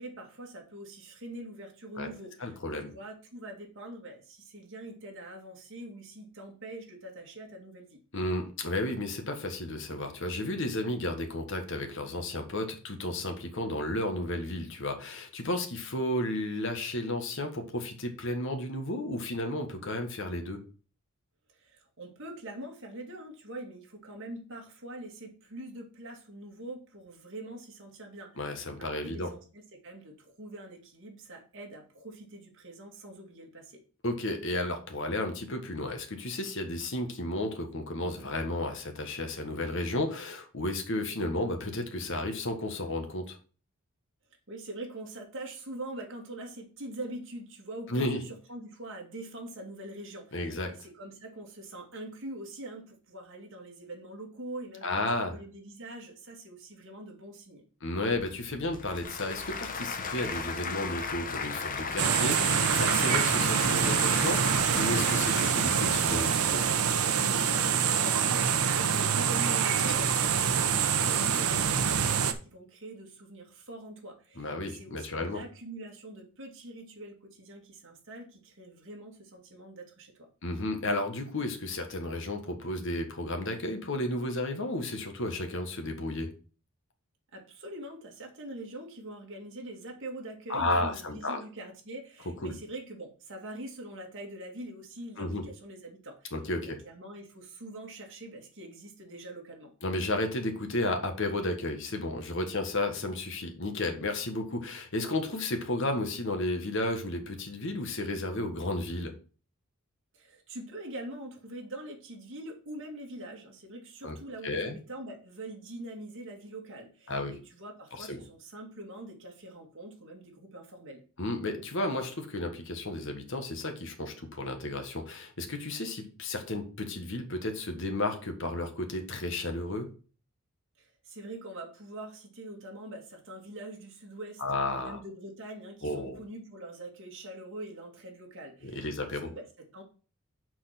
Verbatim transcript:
Et parfois, ça peut aussi freiner l'ouverture au Ouais, c'est nouveau. ça le Tu problème. vois, tout va dépendre, bah, si ces liens, ils t'aident à avancer ou s'ils t'empêchent de t'attacher à ta nouvelle vie. Mmh, ouais, oui, mais c'est pas facile de savoir, tu vois? J'ai vu des amis garder contact avec leurs anciens potes tout en s'impliquant dans leur nouvelle ville, tu vois? Tu penses qu'il faut lâcher l'ancien pour profiter pleinement du nouveau ou finalement on peut quand même faire les deux? On peut clairement faire les deux, hein, tu vois? Mais il faut quand même parfois laisser plus de place au nouveau pour vraiment s'y sentir bien. Ouais, ça me paraît Après, évident. l'essentiel, c'est quand même de trouver un équilibre, ça aide à profiter du présent sans oublier le passé. OK, et alors pour aller un petit peu plus loin, est-ce que tu sais s'il y a des signes qui montrent qu'on commence vraiment à s'attacher à sa nouvelle région? Ou est-ce que finalement, bah, peut-être que ça arrive sans qu'on s'en rende compte? Oui, c'est vrai qu'on s'attache souvent, bah, quand on a ses petites habitudes, tu vois? Ou qu'on se Oui, surprend des fois à défendre sa nouvelle région. Et exact. c'est comme ça qu'on se sent inclus aussi, hein, pour pouvoir aller dans les événements locaux et même Ah! redécouvrir des visages. Ça, c'est aussi vraiment de bons signes. Ouais, bah, tu fais bien de parler de ça. Est-ce que participer à des événements locaux comme une fête de quartier, ça accélère ce sentiment d'attachement? Ou est-ce que c'est surtout le quotidien qui compte? Alors, c'est une communauté, bah, ça va vraiment favoriser l'attachement parce qu'ils vont créer de souvenirs forts en toi. Bah Et c'est oui, aussi naturellement. l'accumulation de petits rituels quotidiens qui s'installent qui créent vraiment ce sentiment d'être chez toi. Mmh. Et alors du coup, est-ce que certaines régions proposent des programmes d'accueil pour les nouveaux arrivants ou c'est surtout à chacun de se débrouiller? Absolument, tu as certaines régions qui vont organiser des apéros d'accueil ou même Ah, des ça me visites parle. du quartier, Trop mais c'est cool. vrai que bon, ça varie selon la taille de la ville et aussi Mmh. l'implication des habitants. OK, Mais OK. clairement, il faut souvent chercher bah, ce qui existe déjà localement. Non mais j'ai arrêté d'écouter à apéro d'accueil. C'est bon, je retiens ça, ça me suffit. Nickel, merci beaucoup. Est-ce qu'on trouve ces programmes aussi dans les villages ou les petites villes ou c'est réservé aux grandes villes? Tu peux également en trouver dans les petites villes ou même les villages, hein. C'est vrai que surtout là où les OK. habitants bah, veulent dynamiser la vie locale. Ah Et oui, tu vois, parfois, ce forcément. sont simplement des cafés-rencontres ou même des groupes informels. Mmh, beh, tu vois, moi je trouve que l'implication des habitants, c'est ça qui change tout pour l'intégration. Est-ce que tu sais si certaines petites villes peut-être se démarquent par leur côté très chaleureux? C'est vrai qu'on va pouvoir citer notamment, bah, certains villages du sud-ouest ou même Ah! de Bretagne, hein, qui sont Oh! connus pour leurs accueils chaleureux et l'entraide locale. Et les Et puis, apéros? bah, cette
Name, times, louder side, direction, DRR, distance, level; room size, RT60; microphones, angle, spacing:
voice 1, 0.0-2.6 2.8-8.0 21.5-33.8 44.5-57.6 67.5-80.3 87.3-99.7 110.1-121.0 130.8-139.8, right 1 dB, 60° right, 1 dB, 2.3 m, -44 dB
voice 2, 2.4-2.9 8.1-20.6 28.4-29.3 34.0-43.4 47.9-48.2 50.3-50.7 54.8-55.3 57.8-66.7 74.4-75.4 80.4-86.3 90.5-91.4 92.4-92.6 95.2-95.4 96.3-96.8 99.8-109.1 114.0-114.2 114.4-114.8 117.1-117.3 117.9-118.2 121.2-129.9 134.4-135.0 135.8-136.2 138.6-139.3, left 1 dB, 60° left, 5 dB, 1.4 m, -33 dB
Applause / Crowd, 58.1-66.9, left 5 dB, 40° left, 0.9 m, -37 dB
sound 1, 62.0-72.3, right 7 dB, 85° right, 0.8 m, -26 dB
6.2 x 4.6 x 5.9 m, 0.37 s
head